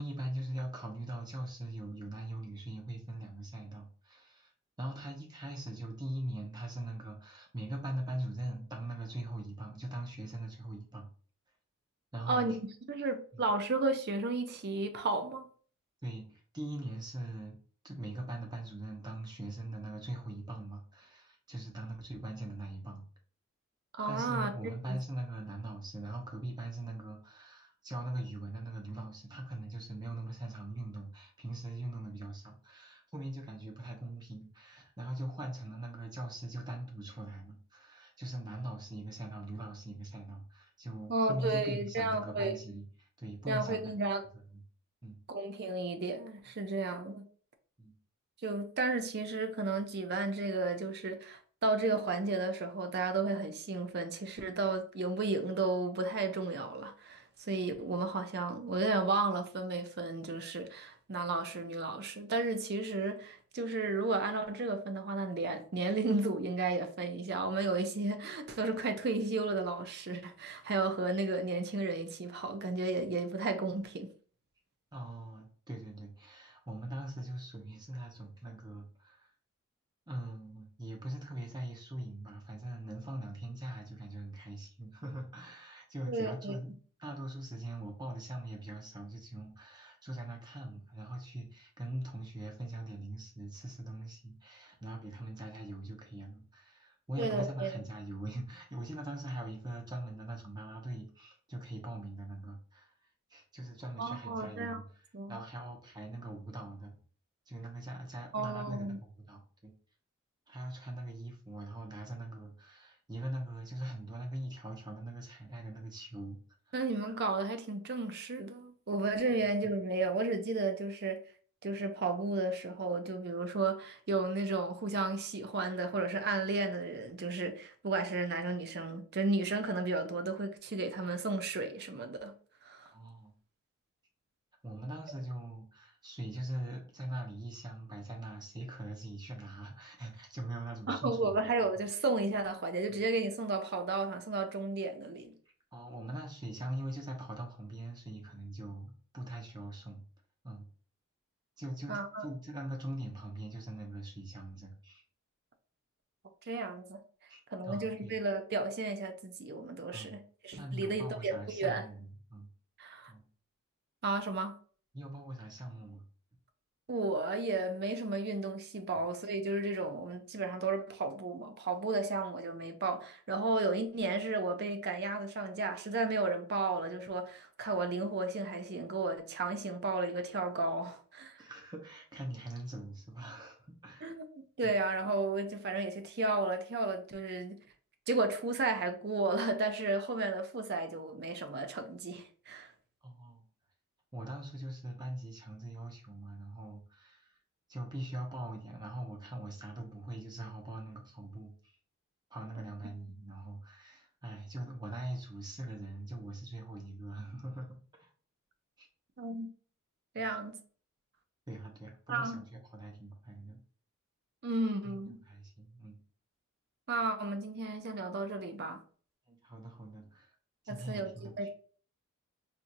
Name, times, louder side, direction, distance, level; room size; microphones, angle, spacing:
voice 1, 0.0-4.5 4.8-11.1 12.1-12.5 13.3-13.4 16.0-17.6 17.8-23.1 24.1-42.9 43.2-43.8 44.5-44.6 45.0-45.2 47.8-48.0 74.9-79.3 80.1-86.7 87.0-102.9 103.3-104.8 105.3-107.0 107.5-109.7 110.5-116.4 116.7-116.8 132.9-133.3 134.6-141.3 142.9-143.0 145.7-150.0 150.4-150.7 151.6-155.0 157.3-158.1 159.9-160.2 160.5-162.5 163.1-163.3 164.9-166.0 181.4-184.2 184.6-184.7 193.0-193.4 194.1-197.3 197.7-201.5 202.3-208.1 208.8-208.9 210.2-210.3 211.5-213.6 214.8-216.0 219.3-220.3 220.6-221.5, right 1 dB, 20° right, 0.8 m, -42 dB
voice 2, 12.3-15.5 24.0-24.5 24.9-25.0 41.1-42.6 43.5-44.2 45.3-47.2 48.4-74.1 86.1-86.5 97.2-97.7 104.0-104.8 105.1-105.4 108.3-109.0 116.7-121.2 121.6-132.3 132.6-132.9 140.9-145.3 151.9-152.3 156.5-157.0 157.5-161.8 162.8-163.1 164.0-164.5 166.9-181.4 184.0-187.6 188.1-192.7 209.2-209.5 210.1-210.6 212.1-212.4 214.4-215.2 216.9-218.8 220.7-221.1 221.4-221.5, right 3 dB, 50° right, 0.5 m, -33 dB
4.3 x 2.5 x 2.6 m
head